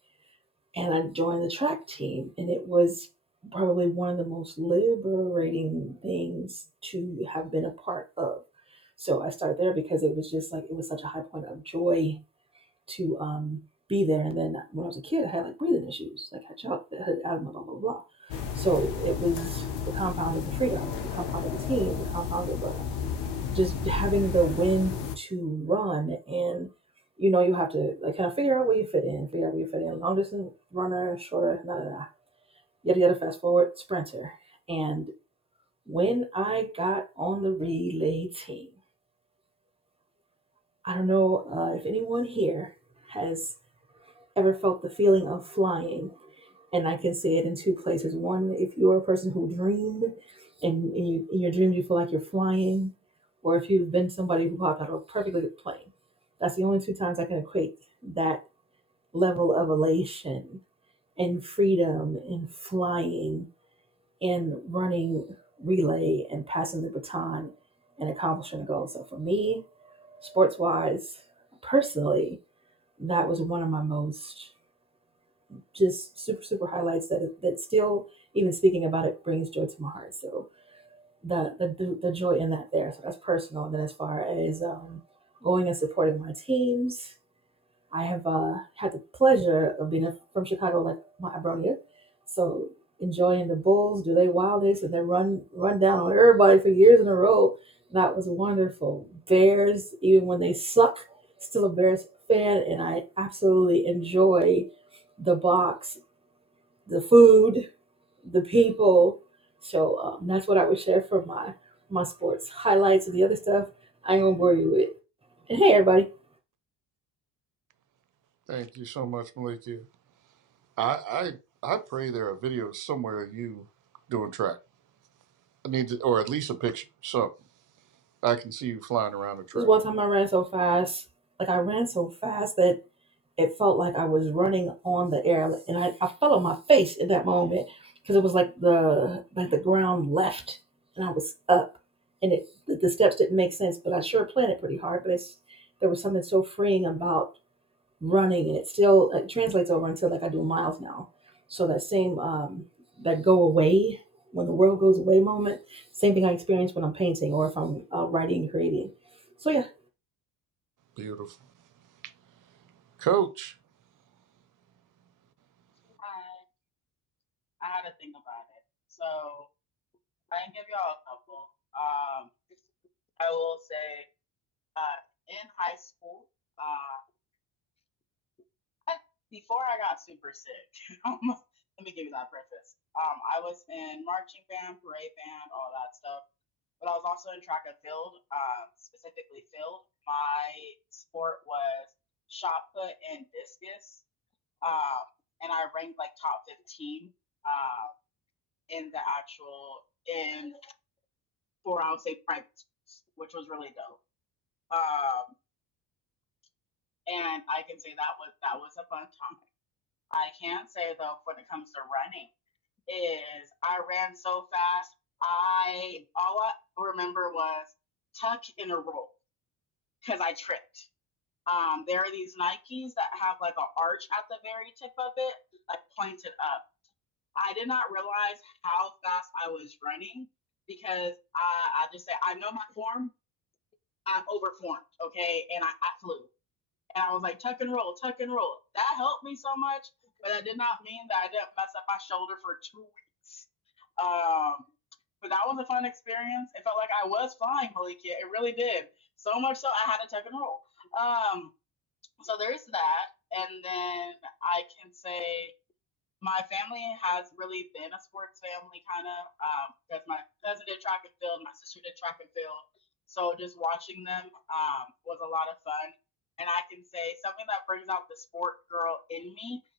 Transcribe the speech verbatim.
And I joined the track team, and it was probably one of the most liberating things to have been a part of. So I started there because it was just like, it was such a high point of joy to um, be there. And then when I was a kid, I had like breathing issues, like I had chocolate, I had asthma, blah, blah, blah. So it was the compound of the freedom, the compound of the team, the compound of the, just having the wind to run. And, you know, you have to like kind of figure out where you fit in, figure out where you fit in, long distance runner, shorter, nah, nah, nah. Yada, yada, fast forward, sprinter. And when I got on the relay team, I don't know uh, if anyone here has ever felt the feeling of flying. And I can say it in two places. One, if you're a person who dreamed and in, you, in your dreams you feel like you're flying, or if you've been somebody who hopped out of a perfectly good plane. That's the only two times I can equate that level of elation and freedom and flying and running relay and passing the baton and accomplishing a goal. So for me, sports-wise, personally, that was one of my most just super, super highlights that that still, even speaking about it, brings joy to my heart. So the the, the joy in that there. So that's personal. And then as far as um, going and supporting my teams, I have uh, had the pleasure of being a, from Chicago, like my Abronia. So enjoying the Bulls, do they wildness and then run run down on everybody for years in a row. That was wonderful. Bears, even when they suck, still a Bears fan, and I absolutely enjoy the box, the food, the people. So um, that's what I would share for my my sports highlights. And the other stuff I ain't gonna bore you with. And hey, everybody. Thank you so much, Malika. I I I pray there are videos somewhere of you doing track. I need to, or at least a picture, so I can see you flying around the track. There was one time I ran so fast, like I ran so fast that it felt like I was running on the air, and I, I fell on my face in that moment because it was like the like the ground left and I was up, and it the steps didn't make sense, but I sure planned it pretty hard. But it's there was something so freeing about running, and it still it translates over until like I do miles now. So that same um, that go away when the world goes away moment, same thing I experience when I'm painting or if I'm uh, writing and creating. So yeah. Beautiful. Coach. I, I had to think about it. So I can give y'all a couple. Um, I will say uh, in high school, uh, I, before I got super sick, let me give you that preface. Um, I was in marching band, parade band, all that stuff. But I was also in track and field, uh, specifically field. My sport was shot put and discus, um, and I ranked like top fifteen uh, in the actual in for I would say private schools, which was really dope. Um, and I can say that was that was a fun time. I can say though, when it comes to running, is I ran so fast. I all I remember was tuck in a roll because I tripped. Um, there are these Nikes that have like an arch at the very tip of it, like pointed up. I did not realize how fast I was running because I, I just say, I know my form, I'm overformed, okay? And I, I flew. And I was like, tuck and roll, tuck and roll. That helped me so much, but that did not mean that I didn't mess up my shoulder for two weeks. Um, but that was a fun experience. It felt like I was flying, Malika. It really did. So much so I had to tuck and roll. Um, so there's that, and then I can say my family has really been a sports family, kind of, um, because my cousin did track and field, my sister did track and field, so just watching them um, was a lot of fun. And I can say something that brings out the sport girl in me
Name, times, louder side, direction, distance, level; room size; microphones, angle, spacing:
voice 1, 0.7-3.1 3.5-8.4 9.0-12.2 12.9-13.6 13.9-18.0 18.3-22.8 23.5-26.7 27.2-32.1 32.8-34.3 34.7-35.1 35.9-38.7 40.8-42.7 43.1-43.4 44.4-46.1 46.7-50.2 50.6-52.9 53.4-55.8 56.4-57.7 58.0-58.4 59.1-60.6 61.2-63.5 64.2-65.3 65.6-67.5 68.0-69.6 70.2-71.0 71.6-72.4 73.0-74.5 75.5-78.0 78.3-80.4 81.2-85.0 85.4-87.1 87.9-91.8 92.4-92.7 93.0-97.5 97.9-101.0 101.5-102.0 102.3-104.7 105.2-105.9 106.9-107.7 108.2-109.1 109.6-111.5 111.9-113.6 114.0-114.9 115.5-116.1 129.5-131.0 131.4-132.8 133.4-140.6 141.0-141.7 142.2-142.4 142.7-145.3 145.8-147.3 148.0-151.0 151.5-152.6 153.0-154.0 154.3-158.9 159.4-159.7, right 2 dB, 15° right, 0.7 m, -25 dB
sound 1, 18.3-25.2, left 6 dB, 75° left, 0.8 m, -32 dB
voice 2, 118.5-119.8 120.8-121.4 121.6-123.6 124.1-124.6 125.6-127.3 128.2-129.7 161.0-161.4 163.0-163.5, right 9 dB, 50° right, 0.6 m, -29 dB
voice 3, 166.0-166.4 167.6-168.4 169.0-169.5 170.3-172.3 173.2-174.0 174.8-175.0 175.3-176.2 176.6-177.0 178.9-179.0 179.3-181.4 181.8-182.6 182.9-186.2 186.8-188.7 189.3-189.8 190.1-191.9 192.3-193.8 194.6-195.1 195.4-197.1 197.4-197.9 198.7-199.8 200.1-200.7 201.6-202.4 202.9-204.0 204.7-205.2 207.1-209.3 210.1-212.3 212.9-214.9 215.2-217.6 218.1-219.1 220.0-220.9 221.5-225.4 225.7-226.6 227.4-230.3 230.7-233.1 234.1-236.3 236.9-239.8 240.2-242.9 243.3-243.4 244.0-244.6 245.2-248.9 249.2-250.6 250.9-251.5 252.2-255.5 256.2-262.6 263.1-265.9 266.4-268.0 268.3-269.6, left 5 dB, 15° left, 0.4 m, -32 dB
4.8 x 2.4 x 3.0 m
cardioid pair, 95°, 41 cm